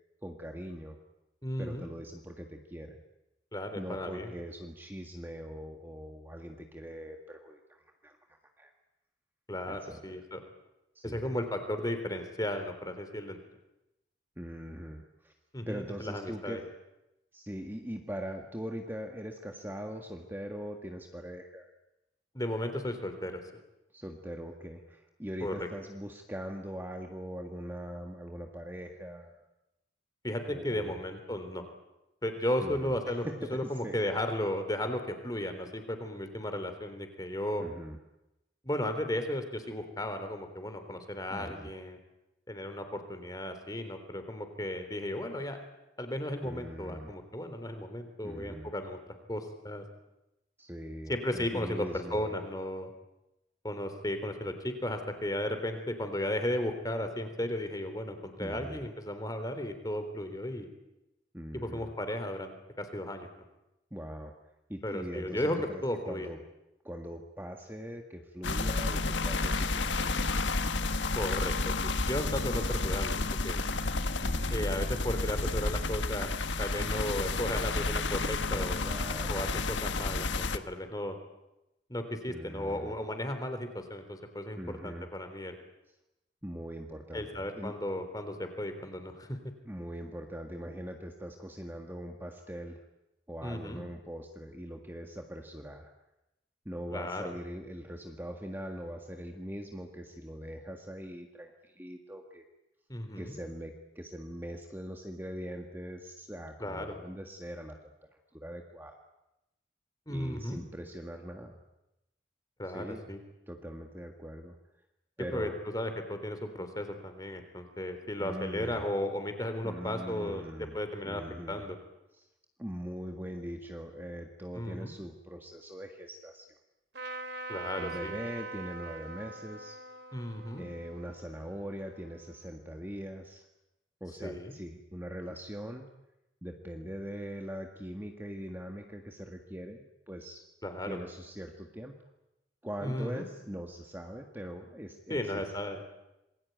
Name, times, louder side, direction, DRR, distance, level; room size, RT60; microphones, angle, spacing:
voice 1, 0.2-1.0 1.6-3.0 3.7-8.2 8.6-8.7 9.7-10.0 10.9-11.4 14.4-15.3 15.7-16.7 17.3-21.7 23.9-29.5 30.5-31.0 32.6-34.0 37.6-38.0 41.3-41.7 46.4-47.1 48.2-48.7 50.6-52.4 58.4-58.9 61.3-61.9 63.9-64.3 64.7-66.4 66.8-70.2 72.5-73.1 74.2-74.7 78.5-79.5 82.3-82.9 84.6-85.1 86.4-87.7 89.6-92.8 93.3-95.9 96.6-102.5 103.1-107.9 108.3-108.9 110.1-111.6 112.7-113.1 113.5-114.6 115.2-115.6 118.2-118.8 119.6-120.8 121.0-121.6 122.1-122.3 122.6-126.6 127.8-129.8 130.6-133.5 134.0-135.9 136.4-140.5 140.9-141.9 142.6-145.4, equal, 10° right, 3 dB, 1.7 m, -42 dB
voice 2, 1.4-1.8 3.5-4.3 9.5-10.4 11.0-13.4 15.5-16.6 22.3-23.4 25.4-25.5 30.2-31.6 32.2-33.2 33.5-37.6 38.6-42.0 42.5-45.6 46.0-49.8 51.1-51.8 52.1-52.9 53.6-60.7 61.6-63.4 64.8-65.6 65.8-66.3 71.2-73.6 74.5-76.3 76.6-78.8 79.3-81.2 81.9-85.6 87.1-89.4 93.4-93.8 96.9-97.3 102.9-103.4 106.6-107.0 110.1-110.6 112.6-113.2 115.2-120.4 120.7-121.2 121.5-121.8 124.5-124.9 127.5-128.1 130.1-130.7 134.2-134.5 140.6-141.0 142.8-143.3 145.1-145.8, left 1 dB, 20° left, 8 dB, 3.5 m, -35 dB
sound 1, 68.4-80.6, left 3 dB, 90° left, 1.5 m, -31 dB
Trumpet, 127.0-132.5, right 3 dB, 70° right, 2.7 m, -43 dB
27.0 x 21.5 x 9.3 m, 0.93 s
head